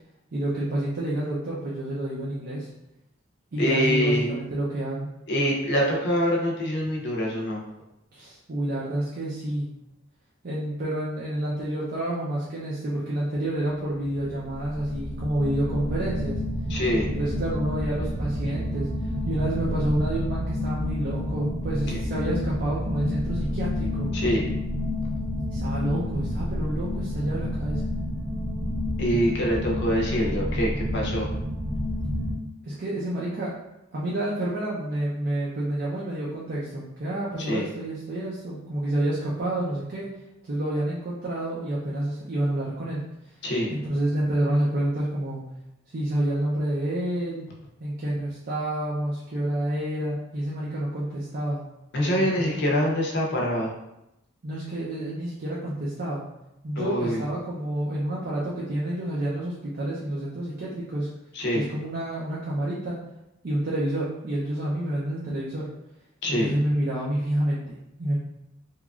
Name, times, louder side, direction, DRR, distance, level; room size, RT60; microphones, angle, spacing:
voice 1, 0.3-2.7 3.5-5.1 8.1-9.7 10.4-16.4 17.1-18.9 19.3-24.1 25.5-27.8 32.6-33.5 33.9-40.1 40.4-43.0 43.7-45.4 45.9-47.4 47.8-51.6 52.0-52.6 54.4-56.2 56.6-61.1 61.5-63.0 63.4-65.7 66.3-67.7 68.0-68.2, right 1 dB, 50° right, -6 dB, 0.5 m, -29 dB
voice 2, 3.6-4.3 5.3-7.6 16.7-17.1 21.9-22.0 24.1-24.4 29.0-31.3 37.5-37.7 43.4-43.7 51.9-53.7 56.8-57.2 61.3-61.6 66.2-66.5, equal, 55° left, -2 dB, 0.6 m, -25 dB
sound 1, 14.2-32.3, left 1 dB, 85° right, 0.8 m, -29 dB
2.9 x 2.3 x 2.3 m, 0.89 s
head